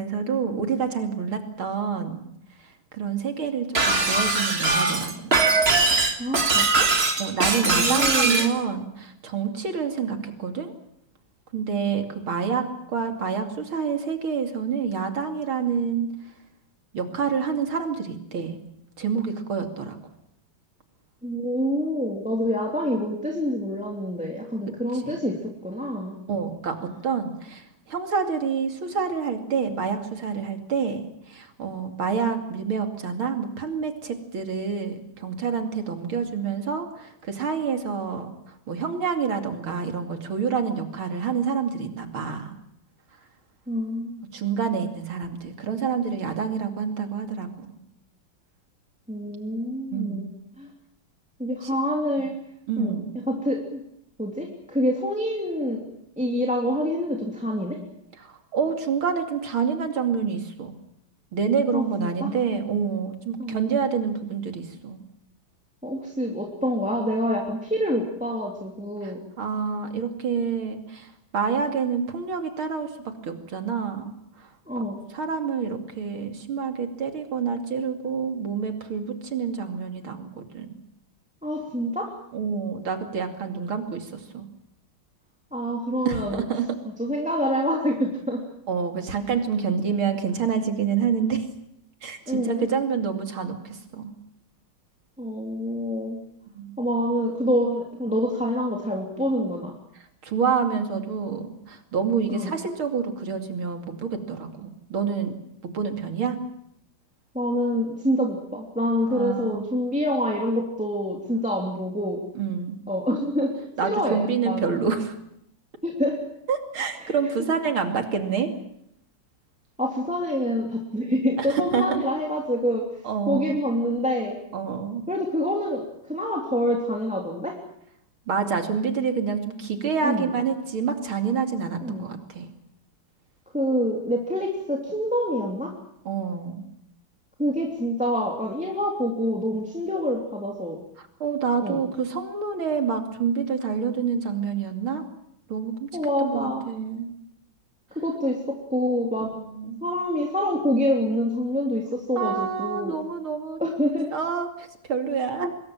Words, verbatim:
면서도 우리가 잘 몰랐던 그런 세계를 조금 보여주는 영화더라고요. 어, 나는 일반적으로 정치를 생각했거든? 근데 그 마약과 마약 수사의 세계에서는 야당이라는 역할을 하는 사람들이 있대. 제목이 그거였더라고. 오, 나도 야당이 뭔 뜻인지 몰랐는데 약간 그런 그치? 뜻이 있었구나. 어, 그러니까 어떤 형사들이 수사를 할 때, 마약 수사를 할 때, 어, 마약 밀매업자나 뭐 판매책들을 경찰한테 넘겨주면서 그 사이에서 뭐 형량이라던가 이런 걸 조율하는 역할을 하는 사람들이 있나 봐. 음, 중간에 있는 사람들. 그런 사람들을 야당이라고 한다고 하더라고. 음. 음. 이게 가안을 음. 음, 약간 그 뭐지? 그게 성인이라고 하긴 했는데 좀 잔인해? 어, 중간에 좀 잔인한 장면이 있어. 내내 그런 아 건 진짜? 아닌데, 어, 좀 어. 견뎌야 되는 부분들이 있어. 어, 혹시 어떤 거야? 내가 약간 피를 못 봐가지고. 아, 이렇게 마약에는 폭력이 따라올 수밖에 없잖아. 막 어. 사람을 이렇게 심하게 때리거나 찌르고 몸에 불 붙이는 장면이 나오거든. 아 진짜? 어, 나 그때 약간 눈 감고 있었어. 아 그러면 좀 생각을 해봐야겠다. 어, 그래서 잠깐 좀 견디면 괜찮아지기는 하는데, 진짜 그 응. 장면 너무 잔혹했어. 어. 아, 나는 그 너, 그럼 너도 잔인한 거 잘 못 보는구나. 좋아하면서도 너무 이게 응. 사실적으로 그려지면 못 보겠더라고. 너는 못 보는 편이야? 나는 진짜 못 봐. 나는 그래서 아, 좀비 영화 이런 것도 진짜 안 보고, 음. 어, 나도 싫어해, 좀비는 별로. 나는. 그럼 부산행 안 받겠네? 아, 부산행은 봤지. 또 성탄이라 해가지고 어, 보긴 봤는데, 어. 그래도 그거는 그나마 덜 잔인하던데? 맞아. 좀비들이 그냥 좀 기괴하기만 응. 했지, 막 잔인하진 않았던 것 응. 같아. 그 넷플릭스 킹덤이었나? 어. 그게 진짜 약간 일 화 보고 너무 충격을 받아서, 어, 나도 어, 그 성문에 막 좀비들 달려드는 장면이었나? 너무 어, 끔찍했던 것 같아. 맞아. 그것도 있었고, 막 사람이 사람 고기를 먹는 장면도 아, 있었어가지고, 너무너무, 아, 별로야.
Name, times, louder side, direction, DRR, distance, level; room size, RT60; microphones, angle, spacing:
voice 1, 0.0-2.2 2.9-5.5 7.2-10.7 11.5-16.1 16.9-18.6 19.0-20.0 24.9-25.1 26.3-31.0 31.3-42.5 44.3-47.8 49.9-50.3 51.6-51.7 52.7-53.1 58.2-60.8 61.3-65.0 69.0-72.9 73.2-74.5 74.8-74.9 75.1-80.8 82.3-84.5 86.0-86.7 88.7-91.5 92.0-94.1 96.5-96.7 100.2-105.3 105.7-106.4 109.1-109.7 112.3-112.8 113.8-115.1 116.5-118.5 121.4-122.0 123.0-123.6 124.5-125.0 128.3-132.5 136.0-136.6 141.2-145.0 145.5-145.9 146.2-147.1 149.2-149.8 152.2-153.6 154.1-155.5, right 6 dB, 85° right, 5 dB, 3.4 m, -27 dB
Shatter, 3.7-8.5, right 3 dB, 30° right, 1.9 m, -21 dB
voice 2, 6.2-6.9 7.7-8.5 21.2-26.2 43.7-44.2 49.1-50.3 50.6-50.7 51.4-52.3 52.8-53.8 54.2-55.8 56.2-57.8 61.7-62.3 63.4-63.6 65.8-69.2 74.7-75.0 81.4-82.1 85.5-86.4 87.0-88.4 92.3-92.7 95.2-96.2 96.8-99.7 102.3-102.5 107.3-112.2 112.9-114.6 115.8-116.2 119.8-122.9 123.3-124.4 125.1-127.6 130.0-130.3 131.8-132.0 133.5-135.7 137.4-140.8 141.6-141.8 145.9-146.7 147.9-149.3 149.8-152.9 153.6-154.1, equal, 5° right, 0 dB, 2.9 m, -26 dB
25.5 x 21.0 x 7.5 m, 0.75 s
omnidirectional pair, 2.2 m